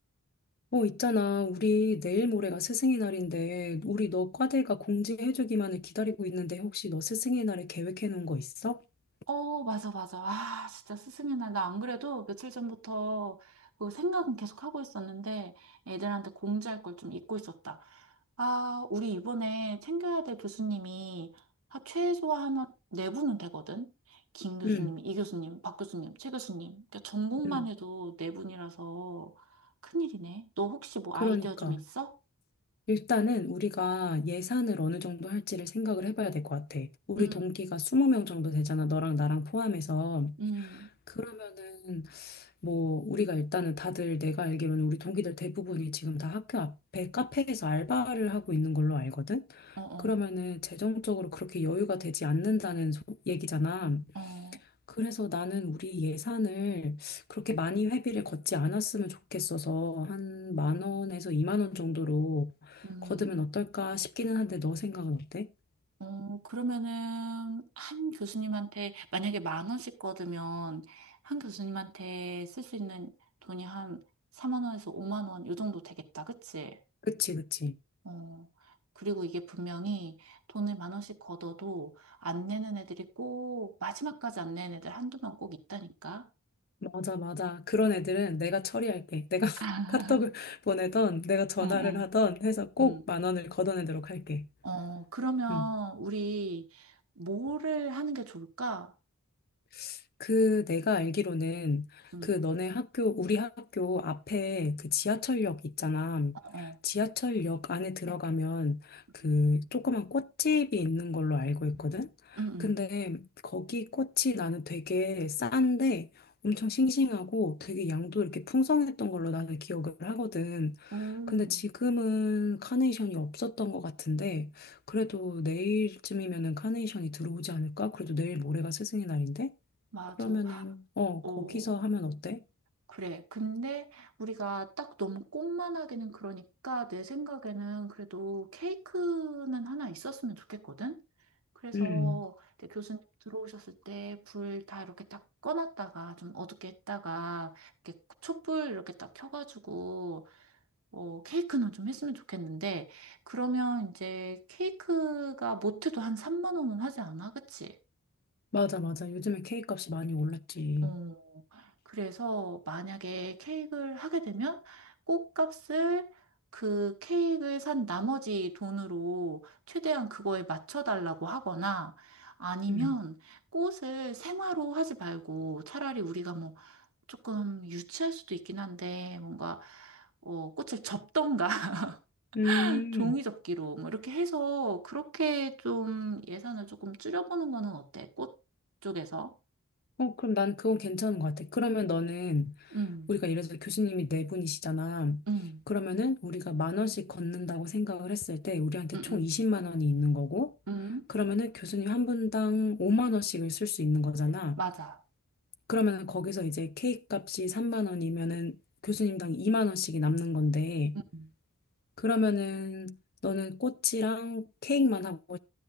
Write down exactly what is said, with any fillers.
어, 있잖아. 우리 내일 모레가 스승의 날인데, 우리 너 과대가 공지해주기만을 기다리고 있는데, 혹시 너 스승의 날에 계획해 놓은 거 있어? 어, 맞아, 맞아. 아, 진짜 스승의 날. 나 안 그래도 며칠 전부터 그 생각은 계속 하고 있었는데 애들한테 공지할 걸 좀 잊고 있었다. 아, 우리 이번에 챙겨야 될 교수님이 한 최소한 네 분은 되거든. 김 응, 교수님, 이 교수님, 박 교수님, 최 교수님. 그러니까 전공만 응. 해도 네 분이라서 큰일이네. 너 혹시 뭐 아이디어 좀 그러니까. 있어? 일단은 우리가 예산을 어느 정도 할지를 생각을 해봐야 될 것 같아. 우리 응, 동기가 스무 명 정도 되잖아. 너랑 나랑 포함해서. 응, 그러면은, 뭐, 우리가 일단은 다들 내가 알기로는 우리 동기들 대부분이 지금 다 학교 앞에 카페에서 알바를 하고 있는 걸로 알거든? 어, 어, 그러면은 재정적으로 그렇게 여유가 되지 않는다는 소- 얘기잖아. 어. 그래서 나는 우리 예산을 그렇게 많이 회비를 걷지 않았으면 좋겠어서 한 만 원에서 이만 원 정도로 걷으면 음. 어떨까 싶기는 한데 너 생각은 어때? 어, 그러면은, 한 교수님한테, 만약에 만 원씩 거두면, 한 교수님한테 쓸 수 있는 돈이 한 사만 원에서 오만 원, 요 정도 되겠다. 그치? 그치, 그치. 어, 그리고 이게 분명히 돈을 만 원씩 걷어도 안 내는 애들이 꼭, 마지막까지 안 내는 애들 한두 명 꼭 있다니까? 맞아, 맞아. 그런 애들은 내가 처리할게. 내가 카톡을 보내던, 내가 응, 전화를 응, 하던 해서 꼭 응. 만 원을 걷어내도록 할게. 어, 응. 그러면 우리 뭐를 하는 게 좋을까? 그 내가 알기로는 그 응, 너네 학교, 우리 학교 앞에 그 지하철역 있잖아. 어, 어. 지하철역 안에 들어가면 그 조그만 꽃집이 있는 걸로 알고 있거든. 응, 응. 근데 거기 꽃이 나는 되게 싼데 엄청 싱싱하고 되게 양도 이렇게 풍성했던 걸로 나는 기억을 하거든. 근데 오. 지금은 카네이션이 없었던 것 같은데 그래도 내일쯤이면은 카네이션이 들어오지 않을까? 그래도 내일 모레가 스승의 날인데? 맞아. 그러면은, 어, 거기서 어, 하면 어때? 그래. 근데 우리가 딱 너무 꽃만 하기는 그러니까 내 생각에는 그래도 케이크는 하나 있었으면 좋겠거든? 음, 그래서 이제 교수님 들어오셨을 때 불 다 이렇게 딱 꺼놨다가 좀 어둡게 했다가 이렇게 촛불 이렇게 딱 켜가지고 어, 케이크는 좀 했으면 좋겠는데 그러면 이제 케이크가 못해도 한 삼만 원은 하지 않아? 그치? 맞아, 맞아. 요즘에 케이크 값이 많이 올랐지. 어, 그래서 만약에 케이크를 하게 되면 꽃값을 그 케이크를 산 나머지 돈으로 최대한 그거에 맞춰달라고 하거나 음, 아니면 꽃을 생화로 하지 말고 차라리 우리가 뭐 조금 유치할 수도 있긴 한데 뭔가 어, 꽃을 접던가 음, 종이 접기로 뭐 이렇게 해서 그렇게 좀 예산을 조금 줄여보는 거는 어때? 꽃 쪽에서? 어, 그럼 난 그건 괜찮은 것 같아. 그러면 너는 음. 우리가 이래서 교수님이 네 분이시잖아. 응, 그러면은 우리가 만 원씩 걷는다고 생각을 했을 때 우리한테 응, 총 응, 이십만 원이 있는 거고, 응, 그러면은 교수님 한 분당 오만 원씩을 쓸 수 있는 거잖아. 맞아. 그러면은 거기서 이제 케이크 값이 삼만 원이면은 교수님당 이만 원씩이 남는 건데, 응. 그러면은 너는 꽃이랑 케이크만 하고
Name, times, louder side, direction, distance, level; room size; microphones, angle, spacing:
voice 1, 0.7-8.8 24.6-24.9 27.4-27.6 31.2-31.8 32.9-40.4 41.1-49.8 50.0-54.0 54.9-65.5 77.0-77.8 86.8-89.7 89.9-94.5 95.5-95.7 99.7-116.1 116.4-120.9 121.3-129.5 130.2-132.4 141.7-142.2 158.5-161.0 172.7-172.9 182.3-183.1 190.0-192.8 193.1-195.2 195.7-200.5 201.1-204.6 205.7-211.0 212.0-213.0 213.2-215.4, left 3 dB, 45° left, 0.6 m, -31 dB
voice 2, 9.3-13.4 13.8-18.0 18.4-21.3 21.7-23.9 24.3-29.3 29.8-32.1 37.1-37.4 40.4-40.9 49.8-50.2 54.1-54.6 62.8-63.5 66.0-73.1 73.4-74.0 74.4-76.8 78.0-78.5 79.0-86.3 89.6-90.2 91.6-92.0 92.8-93.0 94.6-96.9 97.2-98.9 102.1-102.3 106.4-106.8 112.4-112.7 120.9-121.6 129.9-130.6 131.2-131.9 132.9-141.0 141.6-142.3 142.6-143.0 143.3-148.0 148.2-150.2 150.9-157.7 160.8-161.2 161.5-166.1 166.5-176.8 177.1-182.0 182.4-188.3 188.8-189.3 192.7-193.1 195.3-195.6 198.9-199.3 200.7-201.1 204.6-205.0 211.1-211.3, right 3 dB, 75° right, 1.3 m, -35 dB
13.0 x 10.0 x 2.6 m
head